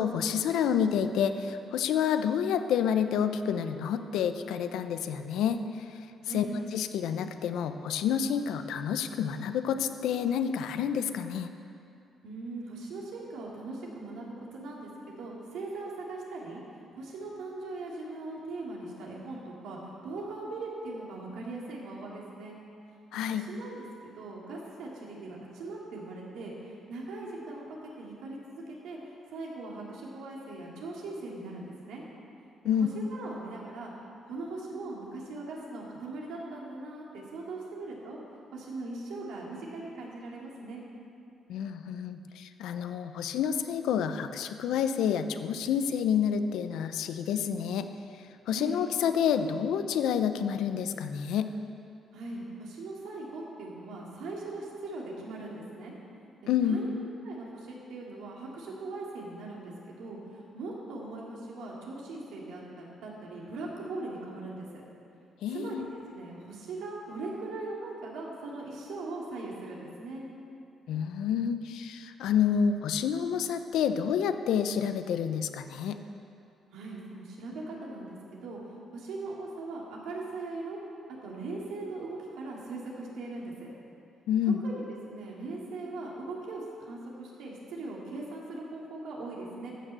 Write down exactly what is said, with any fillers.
星空を見ていて、星はどうやって生まれて大きくなるのって聞かれたんですよね。専門知識がなくても星の進化を楽しく学ぶコツって何かあるんですかね？うーん、星の進化を楽しく学ぶコツなんですけど、星座を探したり、星の誕生や寿命をテーマにした絵本とか動画を見るっていうのが分かりやすい方法ですね。はい。星なんですけど、ガスや塵が集まって生まれて、長い時間をかけて光り続けて、最後は白色矮星や超新星になるんですね。で、うん。星空を見ながら、この星も昔はガスの塊だったんだなって想像してみると、星の一生が身近に感じられますね。うんうん。あの、星の最後が白色矮星や超新星になるっていうのは不思議ですね。星の大きさでどう違いが決まるんですかね？はい、星の最後っていうのは最初の質量で決まるんですね。で、うん。太陽ぐらいの星っていうのは白色矮星になるんですけど、もっと重い星は超新星であっただったりブラックホールに変わるんです。つまりえーですね、星がどれくらい重いかがその一生を左右するんですね。うーん。あの、星の重さってどうやって調べてるんですかね？はい、その調べ方なんですけど、星の重さは明るさや色、あと冷星の動きから推測しているんです。うん。特にですね、冷星は動きを観測して質量を計算する方法が多いですね。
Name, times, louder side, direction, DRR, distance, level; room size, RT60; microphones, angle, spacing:
voice 1, 0.0-5.6 6.3-6.5 6.7-11.5 23.1-23.5 32.6-32.9 41.5-47.9 48.5-51.5 56.5-56.8 65.4-65.9 70.9-76.0 84.3-84.6, left 8 dB, 85° left, 9 dB, 0.6 m, -29 dB
voice 2, 12.2-16.6 16.9-19.8 20.0-22.6 23.3-29.0 29.3-32.0 32.6-33.9 34.2-38.2 38.5-40.8 48.5-48.8 52.1-55.9 56.4-56.9 57.2-64.8 65.5-65.8 66.1-70.3 76.7-78.6 78.9-80.8 81.2-83.7 84.6-89.7, right 2 dB, 85° right, -3 dB, 2.6 m, -40 dB
13.0 x 6.6 x 7.8 m, 2.6 s
cardioid pair, 90°, 0 cm